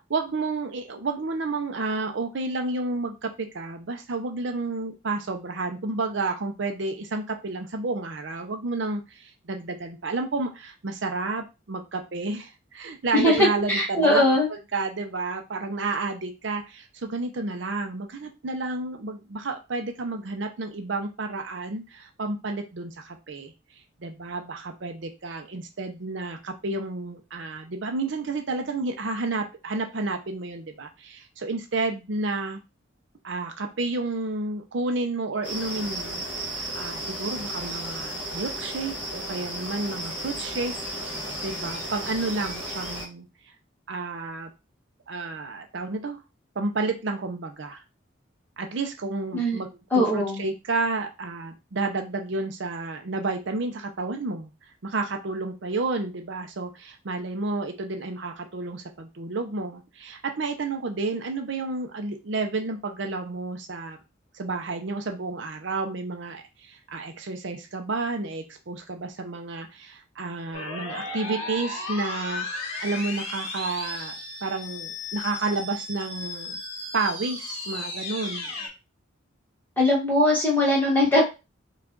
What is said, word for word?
'Wag mong i 'wag mo namang, ah, okey lang yung magkape ka basta 'wag lang pasobrahan. Kumbaga kung puwede isang kape lang sa buong araw, 'wag mo ng dagdagan pa. Alam ko masarap magkape, lalo lalo na talaga Oo. kapagka 'di ba, parang naa-addict ka. So ganito na lang, maghanap na lang mag baka puwede kang maghanap ng ibang paraan pampalit dun sa kape, 'di ba? Baka puwede kang instead na kape yung, ah 'di ba minsan kasi talagang hi hahanap hanap-hanapin mo yun 'di ba? So instead na, ah, kape yung kunin mo or inumin mo, ah, siguro baka mga milkshake o kaya naman mga fruit shake, 'di ba? Pang ano lang, pang, ah, ah, tawag nito, pampalit lang kumbaga. At least kung Hmm, magfu-fruit oo. shake ka, ah, dadagdag yun sa na vitamin sa katawan mo, makakatulong pa yun, 'di ba? So, malay mo ito din ay makakatulong sa pagtulog mo. At maitanong ko din, ano ba yung, ah, le level ng paggalaw mo sa sa bahay niyo sa buong araw? May mga, ah, exercise ka ba, na-expose ka ba sa mga, ah, mga activities na alam mo nakaka parang nakakalabas ng pawis, mga gano'n? Alam mo simula nung nagka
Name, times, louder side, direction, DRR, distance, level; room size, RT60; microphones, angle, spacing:
voice 1, 0.0-14.2 14.5-23.5 24.0-32.6 33.2-36.2 36.7-40.7 41.4-43.3 43.9-44.5 45.1-46.2 46.6-47.8 48.6-54.5 54.8-64.0 64.3-74.1 74.4-76.6 76.9-78.5, right 3 dB, 65° right, 5 dB, 0.6 m, -31 dB
voice 2, 13.1-14.5 49.3-49.6 49.9-50.4 79.8-81.2, left 1 dB, 10° left, -4 dB, 1.6 m, -20 dB
sound 1, 35.4-43.0, right 1 dB, 10° right, 1.5 m, -34 dB
sound 2, 70.5-78.7, left 2 dB, 35° left, 2.0 m, -35 dB
4.7 x 2.4 x 3.7 m, 0.27 s
head